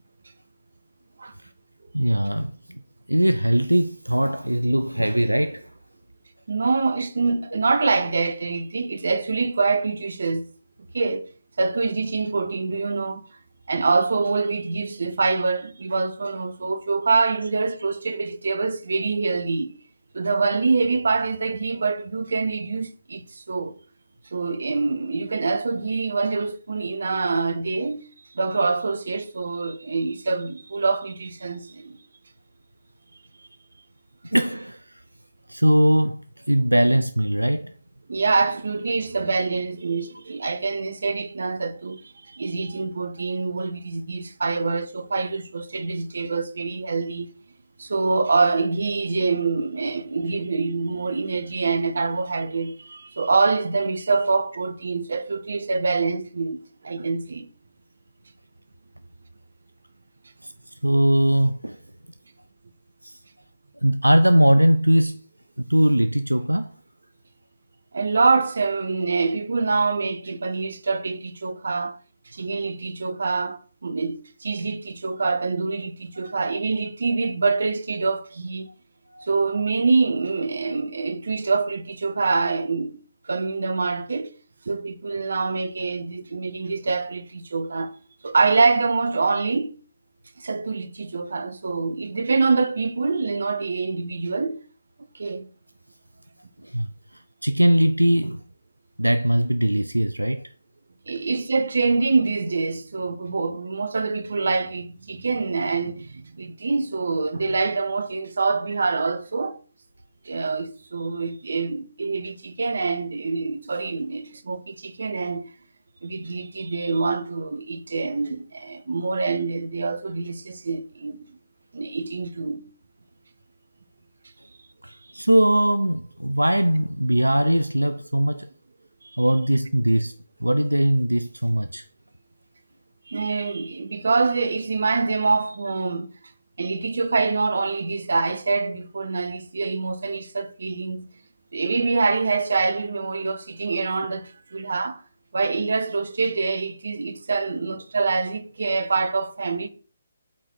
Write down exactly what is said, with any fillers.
Yeah. Is it healthy thought is look heavy, right? No, it's n- not like that, Ritik. It's actually quite nutritious. Okay, sattu is rich in protein. Do you know? And also whole wheat gives the fiber. You also know. So shoka users roasted vegetables very healthy. So the only heavy part is the ghee, but you can reduce it. So so um, you can also ghee one tablespoon in a day. Doctor also said so. uh, It's a full of nutrition. So it balanced meal, right? Yeah, absolutely. It's the balance. I can say it now. Sattu is eating protein, whole wheat is gives fiber. So five use roasted vegetables, very healthy. So uh, ghee is, um, uh, give you more energy and carbohydrate. So all is the mix up of proteins. So absolutely, it's a balanced meal. I can say. So are the modern twist to Litti Choka? And lots um, uh, people now make the paneer stuffed litti chokha, chicken litti chokha, mm, cheese litti chokha, tandoori litti chokha, even litti with butter instead of ghee. So many mm, um, uh, twist of litti chokha um, come in the market. So people now make a, this, making this type of litti chokha. So I like the most only sattu litti chokha. So it depend on the people, not a individual. Okay. Chicken Litti, that must be delicious, right? It's a trending these days. So bo- most of the people like it chicken and litti. So they like the most in South Bihar also. Uh, so it, uh, heavy chicken and uh, sorry smoky chicken and with litti they want to eat um, uh, more and they are also delicious in, in eating too. So why Biharis love so much about this this? What is there in this so much? Um, because it reminds them of home. And Litti Chokha is not only this, I said before, na, it's your emotion, it's her feelings. So every Bihari has childhood memory of sitting around the chulha while elders roasted. uh, It is it's a nostalgic uh, part of family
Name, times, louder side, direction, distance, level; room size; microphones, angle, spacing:
voice 1, 1.9-2.8 3.1-5.7 34.3-35.0 35.5-37.7 60.4-60.5 60.8-61.8 63.0-63.2 63.8-65.2 65.6-66.7 76.2-76.4 79.1-79.3 96.6-96.9 97.1-98.4 99.0-100.5 124.8-128.5 129.2-130.1 130.4-131.8, right 1 dB, 90° right, 0.4 m, -20 dB
voice 2, 6.5-10.5 10.9-11.3 11.6-13.2 13.7-19.7 20.1-23.7 24.3-28.0 28.3-32.0 38.1-42.0 42.3-47.3 47.8-56.6 56.8-57.5 67.9-72.0 72.3-78.7 79.3-83.0 83.3-84.3 84.7-88.0 88.2-89.7 90.4-94.6 95.1-95.5 101.1-109.6 110.3-115.4 116.0-121.2 121.7-122.6 133.1-136.1 136.6-141.1 141.5-145.0 145.3-149.7, right 4 dB, 60° right, 0.8 m, -25 dB
8.3 x 4.0 x 4.6 m
figure-of-eight pair, 140°, 0 cm